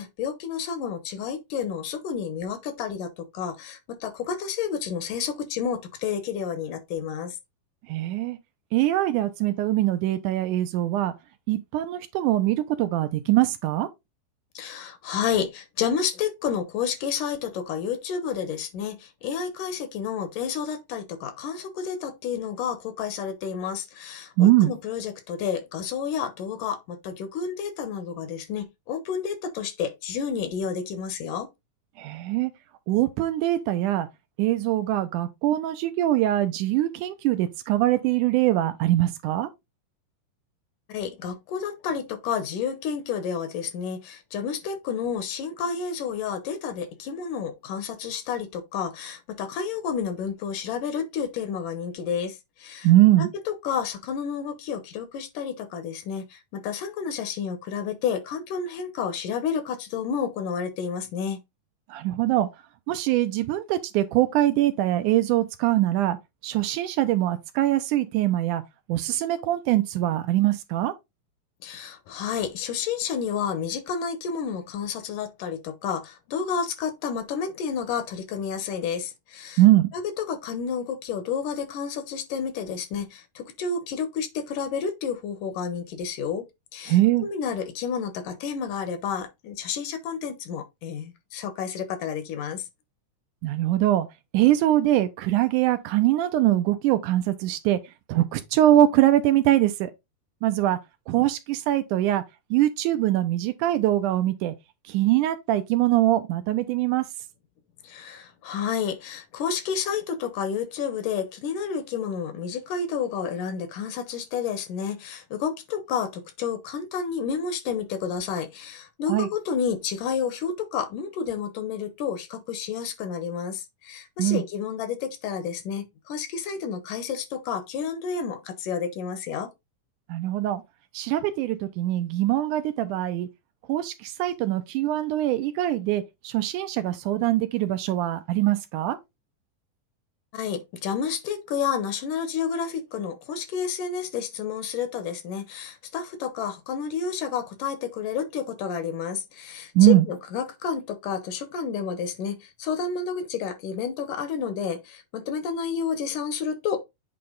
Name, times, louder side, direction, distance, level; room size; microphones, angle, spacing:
voice 1, 0.0-7.4 14.6-31.5 40.9-52.9 53.2-61.4 71.6-79.6 80.0-92.6 107.8-129.5 140.3-156.8, left 7 dB, 80° left, 2.5 m, -30 dB
voice 2, 7.9-8.4 8.7-11.1 11.5-13.9 24.4-24.7 32.0-32.5 32.9-34.1 34.4-39.5 52.8-53.3 61.9-62.5 62.9-66.2 66.4-68.6 68.9-70.9 79.6-79.9 86.9-87.3 93.4-94.1 94.3-97.8 98.1-99.9 100.4-100.8 101.1-102.2 102.5-104.5 104.9-107.1 119.1-119.3 124.2-124.4 130.1-130.6 130.9-133.3 133.7-139.0 149.8-150.1, right 14 dB, 80° right, 2.1 m, -22 dB
8.6 x 3.4 x 3.9 m
omnidirectional pair, 3.8 m